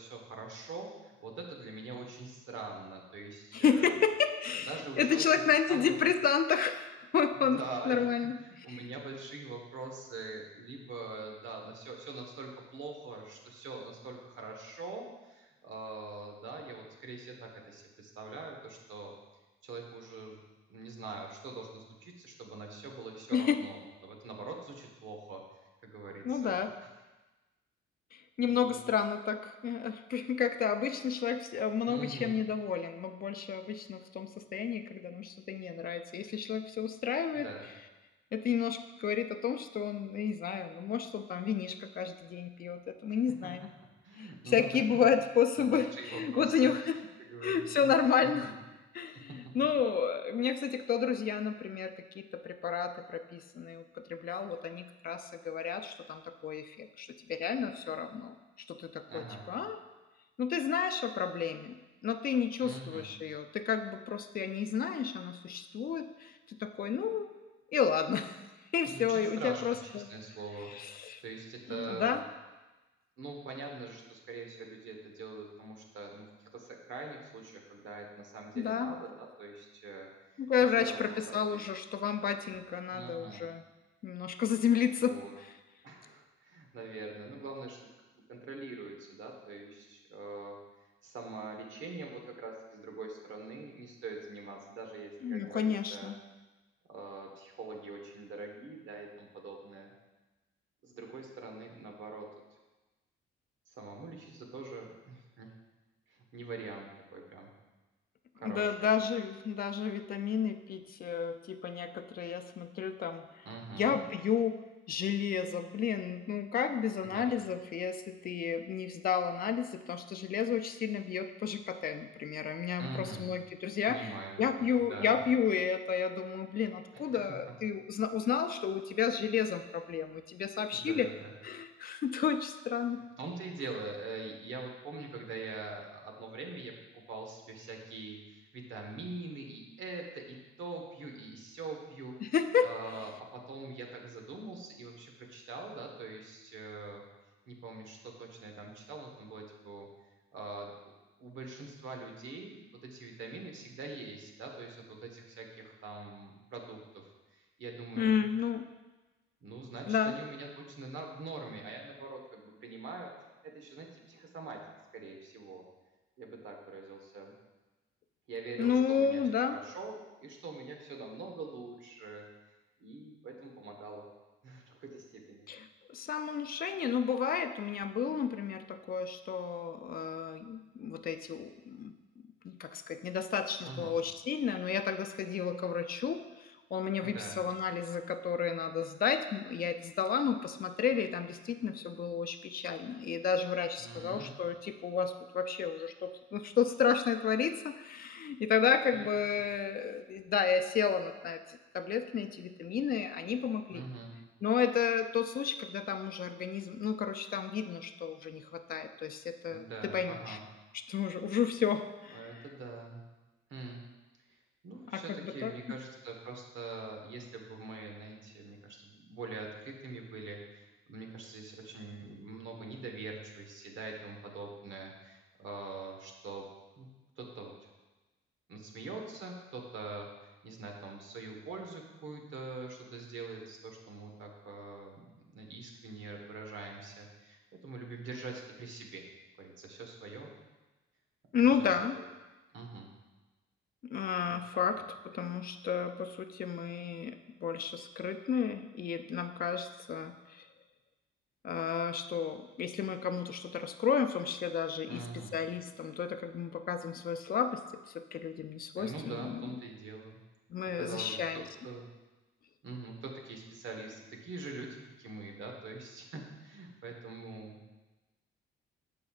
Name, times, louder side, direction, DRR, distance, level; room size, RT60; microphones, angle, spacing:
voice 1, 0.0-4.0 4.6-5.4 5.7-6.0 7.4-8.1 8.4-19.1 19.6-20.4 20.7-25.4 25.8-26.9 28.4-28.8 31.9-32.4 37.3-37.6 43.4-43.5 44.0-45.0 45.6-47.9 48.2-48.5 49.3-49.4 59.1-59.4 62.6-63.1 68.8-72.2 73.2-80.4 80.8-81.6 82.9-83.4 84.8-85.3 85.8-87.8 88.3-90.6 91.0-96.1 96.9-99.9 100.8-102.3 103.7-105.5 106.1-107.5 108.3-108.8 113.4-114.0 117.0-117.3 122.8-123.2 123.8-125.2 127.1-127.2 130.7-131.3 133.2-142.2 142.6-147.0 147.5-149.9 150.3-150.9 151.2-157.0 157.3-158.1 159.4-163.1 163.4-164.6 164.9-165.6 166.2-167.3 168.3-169.2 169.5-172.2 172.8-174.1 174.4-175.5 183.6-184.0 187.0-187.4 193.8-194.3 198.9-199.1 203.7-204.1 209.5-210.4 212.1-213.0 213.5-213.8 214.3-214.4 214.6-226.5 226.8-226.9 227.2-227.7 228.5-235.1 235.3-239.1 239.4-240.3 241.4-242.0 242.5-242.9 244.5-244.7 254.8-255.3 258.7-260.2 260.7-261.9 262.6-267.6, right 3 dB, 75° right, 3 dB, 1.3 m, -44 dB
voice 2, 3.5-8.4 8.7-8.8 23.3-23.6 26.2-26.7 28.1-37.5 38.3-43.7 44.5-47.0 47.4-48.5 48.9-58.3 58.7-59.8 60.4-61.8 62.0-67.3 67.7-68.4 68.7-70.1 70.7-71.2 71.7-72.2 78.6-78.9 80.4-83.6 84.0-85.1 95.2-96.2 108.4-113.4 113.7-114.6 114.9-131.1 131.4-133.0 142.2-142.7 158.0-158.7 159.9-160.1 168.6-169.6 175.5-181.9 182.4-203.8 204.4-210.4 210.9-212.4 214.9-215.5 241.3-242.0 243.9-250.4 251.4-257.6 257.9-259.5 260.5-261.4, left 7 dB, 50° left, 9 dB, 0.5 m, -32 dB
11.5 x 5.4 x 2.4 m, 1.1 s
cardioid pair, 90°, 20 cm